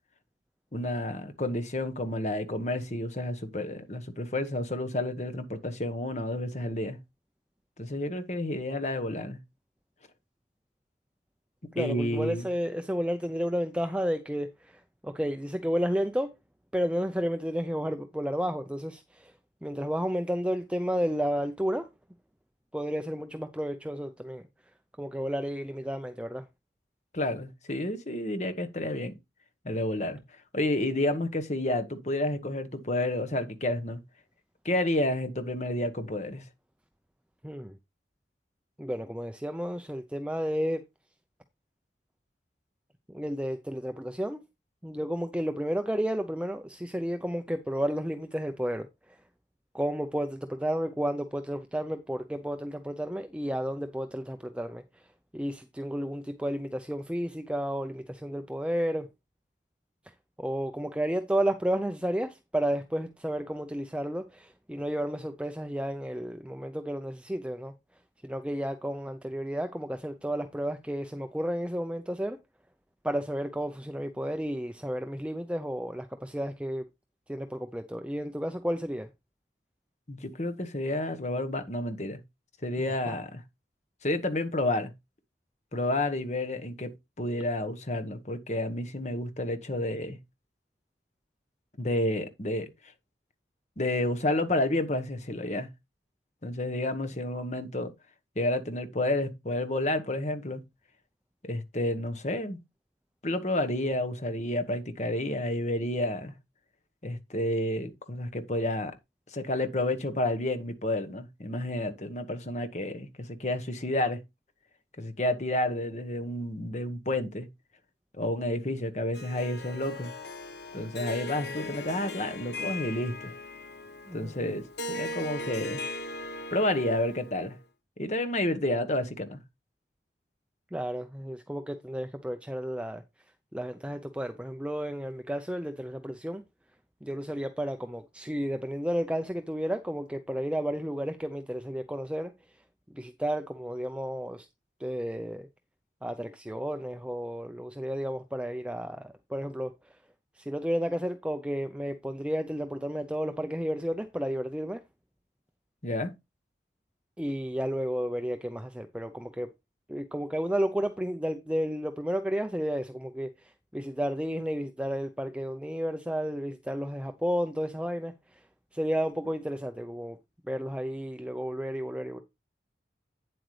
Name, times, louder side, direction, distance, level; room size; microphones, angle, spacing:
voice 1, 0.7-7.0 7.8-9.4 11.8-12.5 27.1-29.1 29.6-30.2 30.5-34.0 34.6-36.4 80.1-82.2 82.6-83.4 84.0-84.9 85.7-86.9 87.2-90.2 91.8-92.7 93.8-95.7 96.4-97.9 98.3-100.6 101.4-102.6 103.2-106.3 107.0-108.9 109.3-114.2 115.0-117.5 118.2-120.1 120.7-123.3 124.1-125.8 126.5-127.6 128.0-129.4 155.8-156.1, left 1 dB, 35° left, 1.3 m, -30 dB
voice 2, 11.7-16.3 16.7-19.3 19.6-21.9 22.7-24.4 25.0-26.5 37.4-37.8 38.8-40.8 43.1-44.4 44.8-49.2 49.7-55.1 55.3-59.1 60.4-67.7 68.2-72.4 73.0-76.8 77.3-79.1 82.9-83.2 124.1-124.5 130.7-133.0 133.5-136.4 137.0-142.3 142.9-144.5 144.8-145.5 146.0-150.0 150.3-154.8 157.2-159.5 159.9-168.4 168.7-170.2 170.4-172.2, equal, 5° right, 0.5 m, -32 dB
Harp, 119.1-127.6, left 2 dB, 60° left, 1.2 m, -39 dB
9.2 x 7.8 x 3.3 m
head